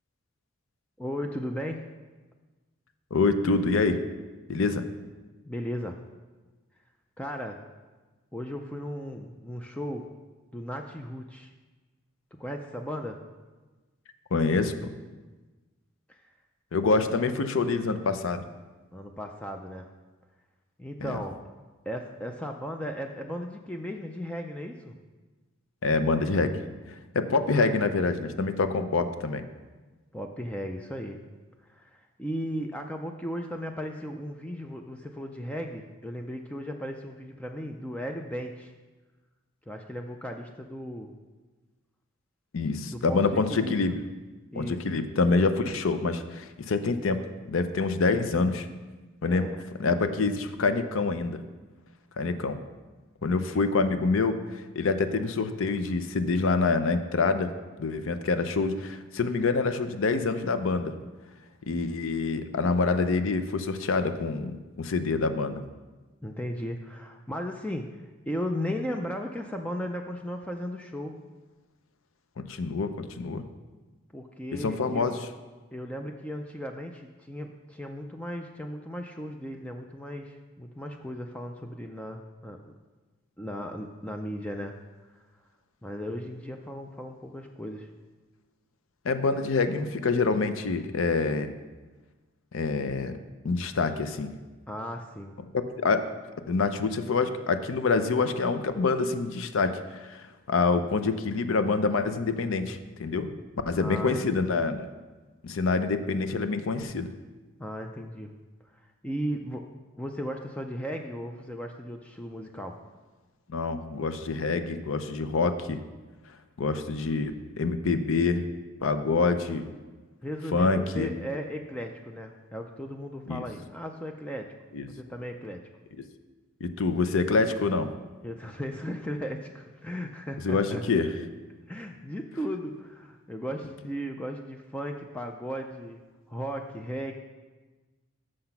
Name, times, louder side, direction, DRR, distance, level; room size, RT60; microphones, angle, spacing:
voice 1, 1.0-1.8 5.4-6.0 7.2-7.6 8.3-10.1 10.5-11.5 12.3-13.2 16.1-16.2 18.9-19.9 20.8-21.4 21.9-24.9 27.5-27.7 30.1-31.2 31.6-38.7 39.7-41.1 42.9-43.8 44.5-44.8 49.2-49.7 53.3-53.7 66.2-71.2 74.1-75.1 75.7-82.8 83.4-84.7 85.8-87.9 94.7-95.4 103.7-104.2 107.6-108.3 109.0-109.6 110.0-112.8 120.2-124.5 125.0-125.6 128.2-130.8 131.7-136.0 136.3-137.1, equal, 5° left, 3 dB, 0.3 m, -36 dB
voice 2, 3.1-4.0 4.5-4.8 14.3-14.9 16.7-18.4 21.0-21.2 25.8-26.7 27.1-29.4 42.5-43.9 44.5-48.7 49.2-49.5 49.8-51.4 52.2-52.6 53.2-57.5 57.8-61.0 61.7-65.6 72.4-73.5 74.6-75.2 89.0-91.5 92.5-93.2 93.4-94.3 95.5-96.1 96.5-103.3 103.7-104.9 105.4-107.1 113.5-115.8 116.6-118.4 118.8-119.7 120.5-121.1 123.3-123.4 124.7-124.8 126.6-127.9 130.4-131.1, left 4 dB, 65° left, 10 dB, 0.5 m, -26 dB
6.4 x 5.9 x 5.8 m, 1.3 s
head